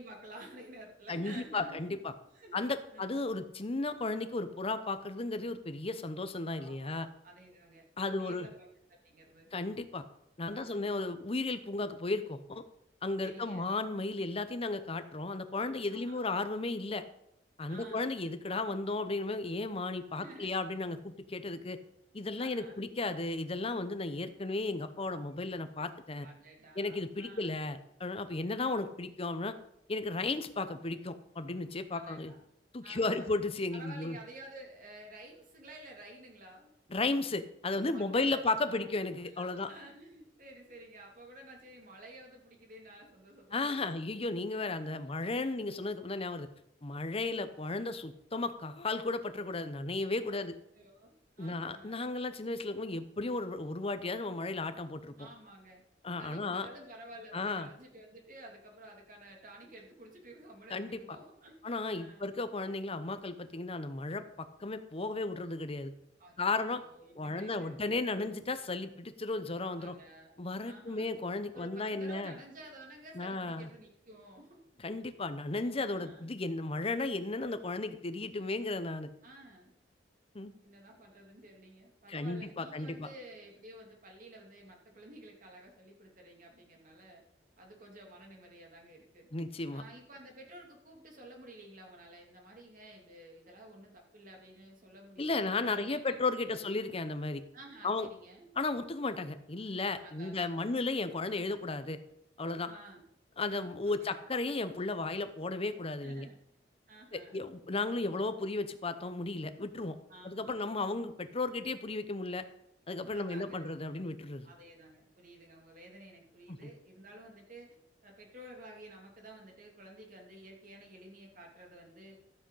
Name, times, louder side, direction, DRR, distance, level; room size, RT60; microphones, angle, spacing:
voice 1, 0.0-2.0 2.3-2.6 2.9-3.1 6.6-9.5 10.5-10.9 13.2-13.7 15.9-16.2 17.7-18.1 20.1-20.5 22.4-22.8 26.2-27.5 31.9-32.4 32.8-33.3 33.7-36.7 37.9-38.9 39.3-43.9 44.9-45.0 45.3-45.7 50.2-52.0 55.2-55.8 56.2-61.6 61.9-62.3 66.2-67.8 69.8-70.4 70.6-71.1 71.5-74.6 76.0-76.3 79.2-79.7 80.6-87.2 87.6-89.3 89.7-96.6 97.5-98.5 100.0-100.7 102.6-103.0 103.8-104.2 106.0-106.4 106.9-107.4 110.1-110.6 113.1-113.7 114.4-117.8 118.0-122.2, right 1 dB, 50° right, 1 dB, 2.8 m, -52 dB
voice 2, 1.1-2.1 2.5-7.1 8.0-8.5 9.5-10.0 10.4-12.6 13.0-17.0 17.6-21.8 22.1-26.3 26.8-29.5 29.9-32.3 32.7-34.2 36.9-39.7 43.5-46.5 46.8-50.6 51.4-55.3 56.0-56.7 57.3-57.7 60.7-61.0 61.6-65.9 66.4-66.8 67.1-69.9 70.4-72.3 73.1-73.7 74.8-79.1 80.3-80.5 82.1-83.1 89.3-89.8 95.2-97.4 97.8-98.1 98.6-102.0 102.4-102.7 103.4-106.3 107.1-109.9 110.2-112.5 112.9-114.5 116.5-116.6, left 3 dB, 35° left, 11 dB, 0.8 m, -34 dB
13.0 x 7.9 x 5.6 m, 0.77 s
head